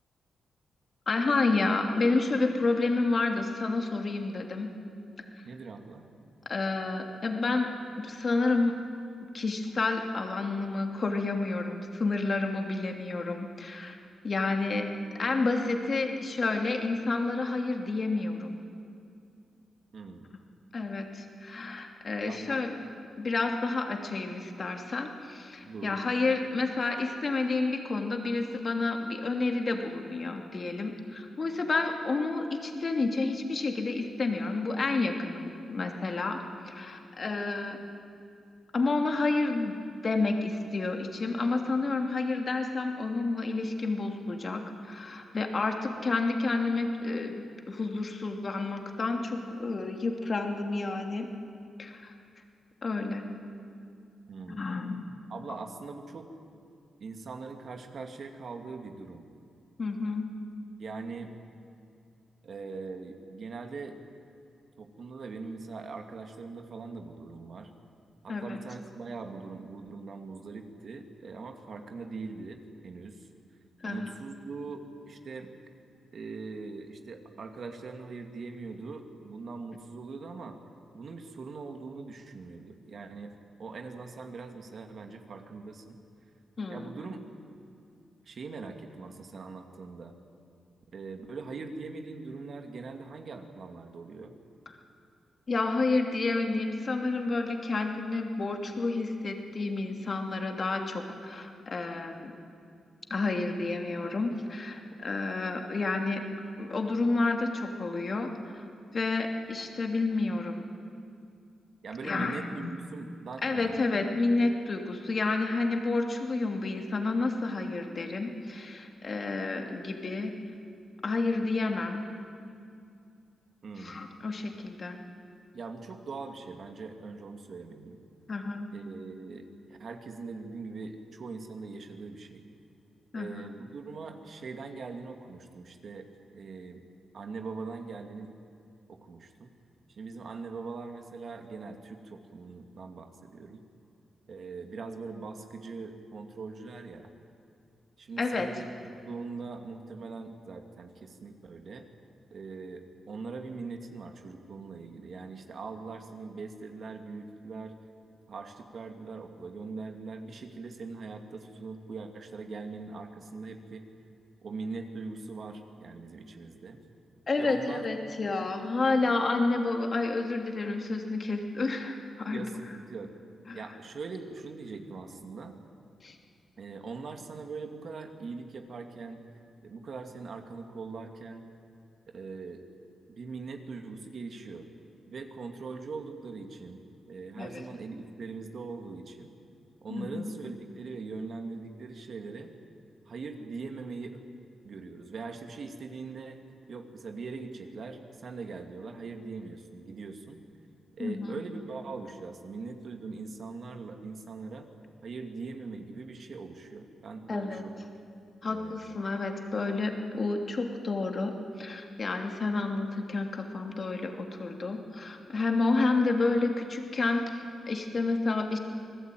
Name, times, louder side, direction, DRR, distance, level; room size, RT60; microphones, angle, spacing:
voice 1, 1.1-4.7 6.5-7.7 8.0-8.7 9.3-14.0 14.2-14.9 15.1-18.6 20.7-22.8 23.2-36.4 36.7-37.8 38.7-39.8 40.0-51.3 51.8-52.1 52.8-53.3 54.5-55.0 59.8-60.2 68.3-68.6 73.8-74.1 86.6-86.9 95.5-102.3 103.1-106.2 106.6-108.3 108.9-110.7 112.0-112.7 113.4-120.3 121.0-122.0 123.8-125.0 128.3-128.7 133.1-133.4 148.2-148.5 167.3-172.5 173.5-173.6 176.0-176.2 187.4-187.6 189.9-190.3 201.0-201.4 207.3-207.6 208.4-218.6, left 3 dB, 40° left, 3 dB, 2.8 m, -30 dB
voice 2, 5.5-6.1 19.9-20.3 22.2-22.5 25.6-26.0 54.3-54.7 55.3-56.3 57.0-59.2 60.8-61.3 62.4-64.0 64.8-67.7 68.2-73.3 73.8-75.5 76.1-80.6 80.9-83.3 83.6-86.0 86.7-87.2 88.3-90.1 90.9-94.3 111.8-113.7 123.6-124.1 125.5-128.0 128.7-132.4 133.1-136.1 136.3-136.8 137.1-138.4 138.9-139.5 140.0-143.6 144.3-147.1 148.0-151.9 152.3-157.7 158.3-163.8 164.4-166.8 167.4-167.9 172.3-173.1 173.5-175.6 176.6-179.2 179.6-181.4 182.1-182.6 183.1-184.7 185.1-189.3 189.8-192.5 193.1-194.2 194.6-196.4 196.7-200.4 200.9-204.7 205.0-207.7 208.4-209.0, right 4 dB, 55° right, 5 dB, 2.5 m, -41 dB
27.5 x 19.5 x 9.3 m, 2.4 s
cardioid pair, 110°, 0 cm